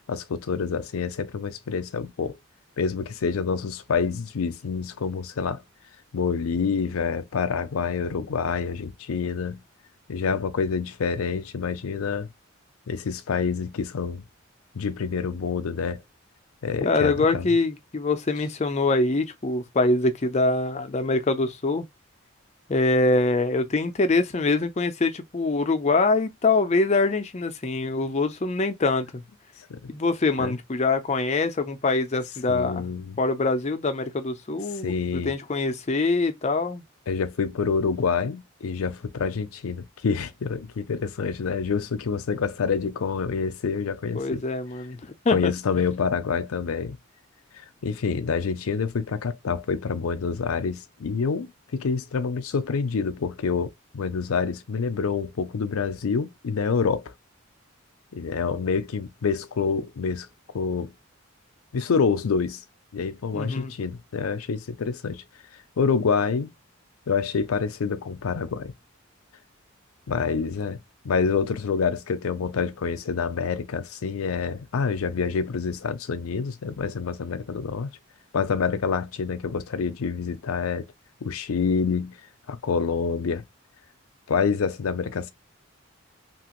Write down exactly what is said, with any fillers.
as culturas assim é sempre uma experiência boa. Mesmo que sejam nossos países vizinhos, como, sei lá, Bolívia, Paraguai, Uruguai, Argentina. Já é uma coisa diferente, imagina esses países que são de primeiro mundo, né? É, que Cara, é, agora que, que você mencionou aí, tipo, os países aqui da, da América do Sul, é, eu tenho interesse mesmo em conhecer, tipo, o Uruguai e talvez a Argentina, assim, os outros nem tanto. E você, mano, tipo, já conhece algum país assim da sim, fora do Brasil, da América do Sim, Sul? sim. Pretende conhecer e tal? Eu já fui para o Uruguai e já fui para a Argentina. Que, que interessante, né? Justo o que você gostaria de conhecer, eu já Pois conheci. é, mano. Conheço também o Paraguai também. Enfim, da Argentina eu fui para capital, fui para Buenos Aires e eu fiquei extremamente surpreendido porque o Buenos Aires me lembrou um pouco do Brasil e da Europa. E, né, meio que mesclou, mesclou, misturou os dois. E aí formou a Uhum. Argentina, né? Eu achei isso interessante. Uruguai, eu achei parecido com o Paraguai. Mas, é. Mas outros lugares que eu tenho vontade de conhecer da América, assim, é. Ah, eu já viajei para os Estados Unidos, né? Mas é mais América do Norte. Mas a América Latina que eu gostaria de visitar é o Chile, a Colômbia, países assim da América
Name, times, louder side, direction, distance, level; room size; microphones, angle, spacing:
voice 1, 0.1-2.4 2.8-5.6 6.1-9.6 10.1-12.3 12.9-14.2 14.7-16.0 16.6-17.5 29.7-29.9 30.4-30.6 32.5-33.2 34.8-35.3 37.1-44.4 45.3-47.0 47.8-57.1 58.1-60.3 60.5-60.9 61.7-62.6 62.9-65.2 65.8-66.5 67.1-68.7 70.1-70.8 71.0-77.9 78.3-80.9 81.2-82.2 82.5-83.4 84.3-85.3, left 5 dB, 90° left, 0.5 m, -27 dB
voice 2, 16.8-21.9 22.7-29.2 29.9-32.9 33.2-36.8 44.1-45.5 63.3-63.7, left 3 dB, 30° left, 0.5 m, -24 dB
2.9 x 2.4 x 3.0 m
head